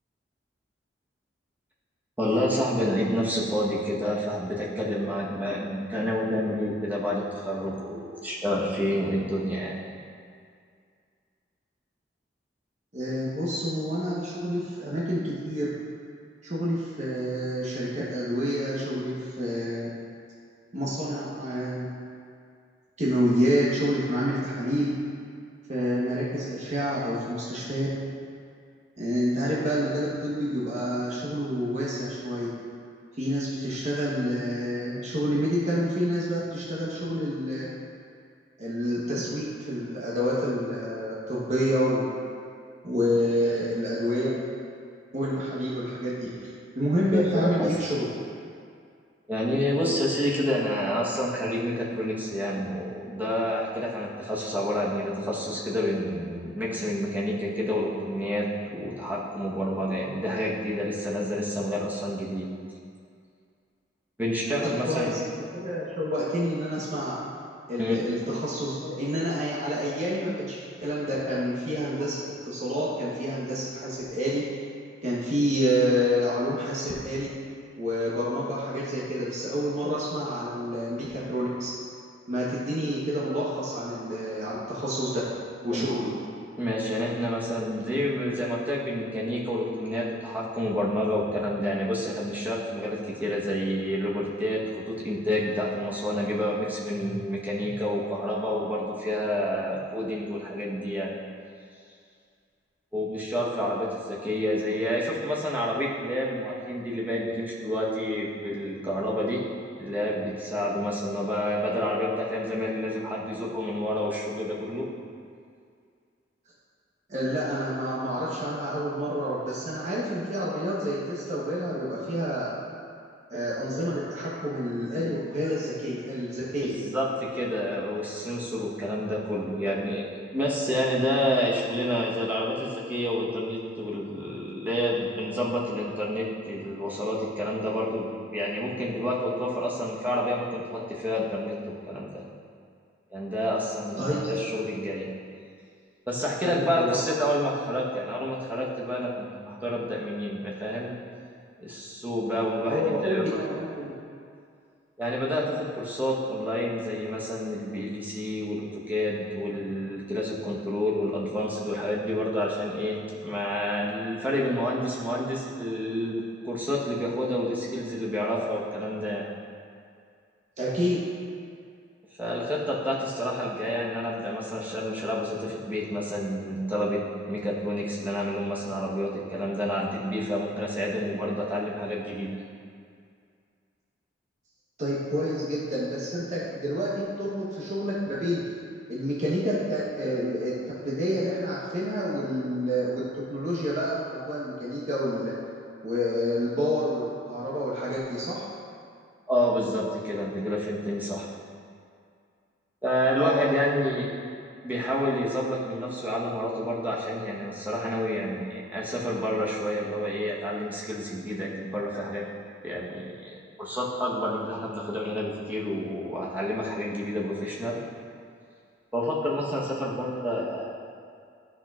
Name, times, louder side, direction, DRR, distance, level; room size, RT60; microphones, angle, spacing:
voice 1, 2.2-9.8 47.1-47.7 49.3-58.5 58.7-62.5 64.2-65.2 67.8-67.9 85.7-85.8 86.6-101.2 102.9-109.4 109.8-114.9 126.6-127.1 127.3-130.1 130.3-142.2 143.1-145.1 146.1-150.9 151.6-153.2 155.0-163.0 163.2-169.2 172.2-182.4 199.3-201.3 202.8-204.1 204.6-212.2 212.6-213.3 213.6-217.8 218.9-220.7, equal, 10° right, -5 dB, 1.1 m, -29 dB
voice 2, 12.9-15.7 16.4-19.9 20.7-21.9 23.0-24.9 25.7-27.9 29.0-32.5 33.2-37.7 38.6-42.1 42.8-44.3 45.1-48.1 64.6-65.2 65.5-67.1 67.7-74.6 75.0-77.3 77.8-81.7 82.3-85.2 85.6-86.1 117.1-122.5 123.3-126.8 144.0-144.2 146.4-147.0 152.7-153.9 170.6-171.0 184.8-188.4 188.9-190.5 190.8-195.3 195.8-198.4 203.2-203.4, equal, 40° right, -7 dB, 1.1 m, -28 dB
12.0 x 6.0 x 2.4 m, 2.2 s
head